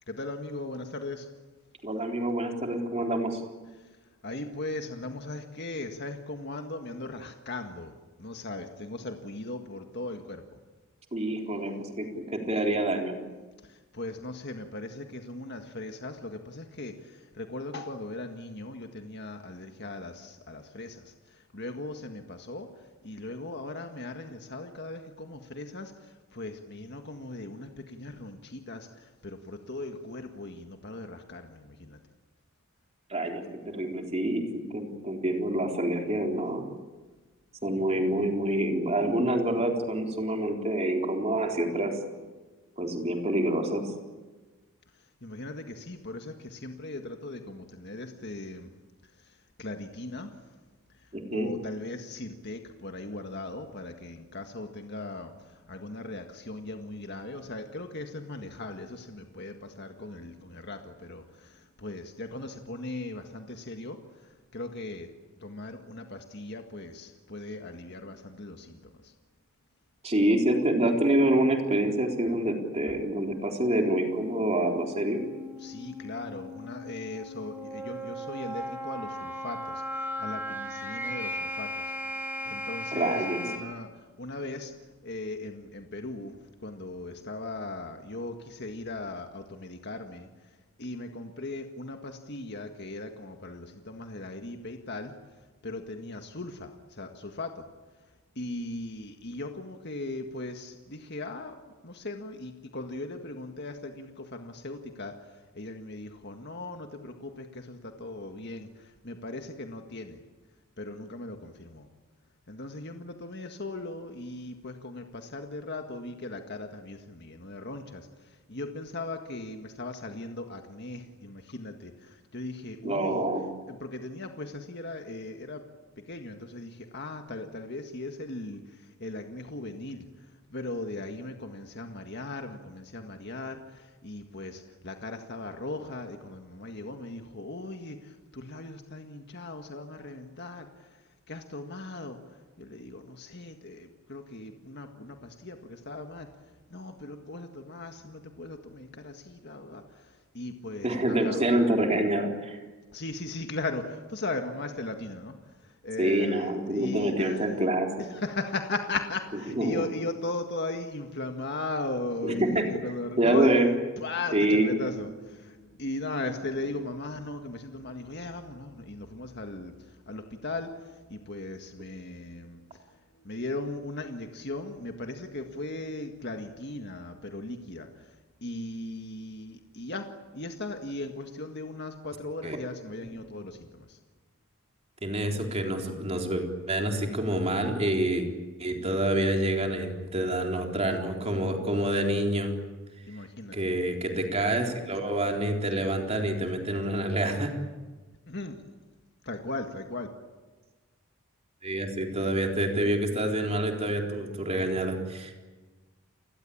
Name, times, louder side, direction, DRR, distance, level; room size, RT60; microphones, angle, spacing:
voice 1, 0.1-1.3 3.8-3.9 4.2-7.9 8.2-10.4 13.6-22.7 23.0-32.0 45.2-48.7 49.2-50.6 51.0-65.1 65.4-69.1 75.6-84.7 85.0-90.3 90.8-95.1 95.6-97.6 98.4-101.6 101.8-105.2 105.5-110.2 110.8-111.9 112.5-123.2 123.7-125.6 126.1-130.1 130.5-141.0 141.3-146.3 146.7-151.4 152.9-157.7 158.1-163.5 164.0-172.8 173.2-178.2 178.4-184.0 193.1-193.6 198.3-198.6 199.2-200.1, left 2 dB, 50° left, 5 dB, 1.8 m, -38 dB
voice 2, 1.8-3.4 11.1-13.1 33.1-34.4 34.7-36.6 37.6-42.0 42.8-43.8 51.1-51.5 70.0-75.2 82.9-83.4 122.8-123.5 150.8-152.6 156.0-157.9 159.6-159.8 162.2-162.6 163.2-163.7 164.3-164.8 182.4-182.6 185.0-188.3 188.6-192.5 193.5-197.5 201.6-205.3, right 1 dB, 30° right, 3 dB, 4.0 m, -27 dB
sound 1, 73.9-83.6, equal, 10° right, 5.4 m, -37 dB
30.0 x 20.5 x 8.7 m, 1.2 s
head